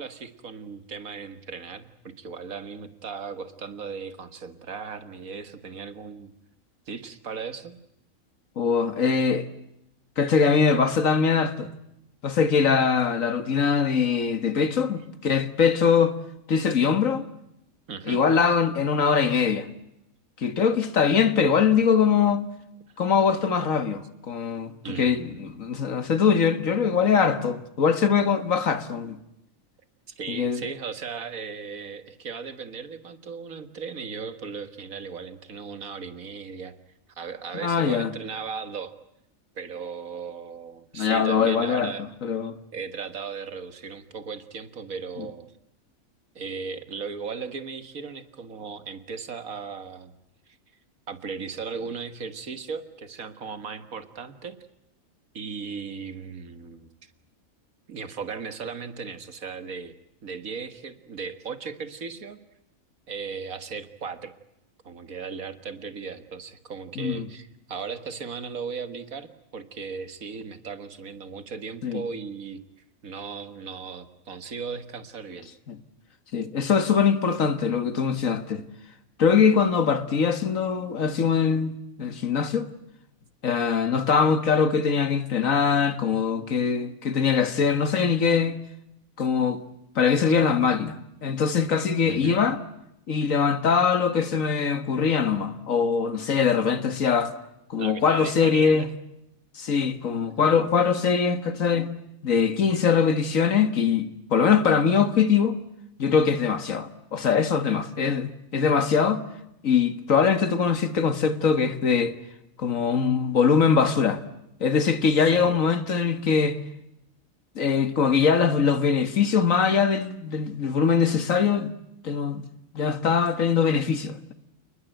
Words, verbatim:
así es con tema de entrenar, porque igual a mí me estaba costando de concentrarme y eso. ¿Tenía algún tips para eso? O, eh, cacha que a mí me pasa también harto. Pasa que la, la rutina de, de pecho, que es pecho, tríceps y hombro, Ujú. igual la hago en, en una hora y media. Que creo que está bien, pero igual digo como, ¿cómo hago esto más rápido? Como, Mm. porque, no sé no sé tú, yo, yo creo que igual es harto. Igual se puede co- bajar, son. Y Sí, que, sí, o sea, eh, es que va a depender de cuánto uno entrene. Yo por lo general igual entreno una hora y media, a, a veces ah, igual ya. entrenaba dos, pero No, sí, ya, no, también igual es ahora harto, pero. he tratado de reducir un poco el tiempo, pero eh, lo igual lo que me dijeron es como empieza a, a priorizar algunos ejercicios que sean como más importantes y, mm, y enfocarme solamente en eso, o sea, de, de diez ejer- de ocho ejercicios, eh, hacer cuatro, como que darle harta prioridad. Entonces, como que Mm, ahora esta semana lo voy a aplicar porque sí, me está consumiendo mucho tiempo sí. y no, no consigo descansar bien. Sí, eso es súper importante lo que tú mencionaste. Creo que cuando partí haciendo así en el, en el gimnasio, eh, no estaba muy claro qué tenía que entrenar, como qué, qué tenía que hacer, no sabía ni qué, como para qué servían las máquinas. Entonces casi que Ujú. iba y levantaba lo que se me ocurría nomás. O no sé, de repente hacía Lo como que estaba cuatro series, disponible. sí, como cuatro, cuatro series, ¿cachai? De quince repeticiones, que por lo menos para mi objetivo, yo creo que es demasiado. O sea, eso es, demas- es, es demasiado. Y probablemente tú conoces este concepto que es de como un volumen basura. Es decir, que ya llega un momento en el que eh, como que ya los, los beneficios más allá del, del- del volumen necesario te no- ya no está teniendo beneficios.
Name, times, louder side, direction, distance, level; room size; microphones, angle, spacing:
voice 1, 0.0-6.3 6.9-7.8 17.9-18.2 24.8-25.4 30.2-36.7 37.2-38.9 39.6-42.0 42.7-45.5 46.4-50.1 50.5-50.6 51.1-54.6 55.3-57.1 57.9-60.0 60.2-62.4 63.1-64.3 64.8-72.6 73.0-75.5 92.0-92.4 97.8-98.9 115.1-115.6, right 5 dB, 75° right, 2.1 m, -37 dB
voice 2, 8.6-9.5 10.2-11.7 12.2-16.1 16.5-17.2 18.1-19.7 20.4-22.4 23.0-29.2 30.3-30.6 37.6-38.1 41.0-42.5 67.0-67.3 71.8-72.0 75.7-75.8 76.3-78.6 79.2-82.7 83.4-88.6 89.2-89.6 90.0-92.6 93.1-97.3 97.7-98.9 99.6-101.9 102.2-105.6 106.0-109.2 109.6-112.1 112.6-114.2 114.6-116.6 117.6-121.7 122.0-122.4 122.7-124.3, left 6 dB, 65° left, 1.9 m, -22 dB
29.0 x 20.5 x 9.0 m
omnidirectional pair, 1.5 m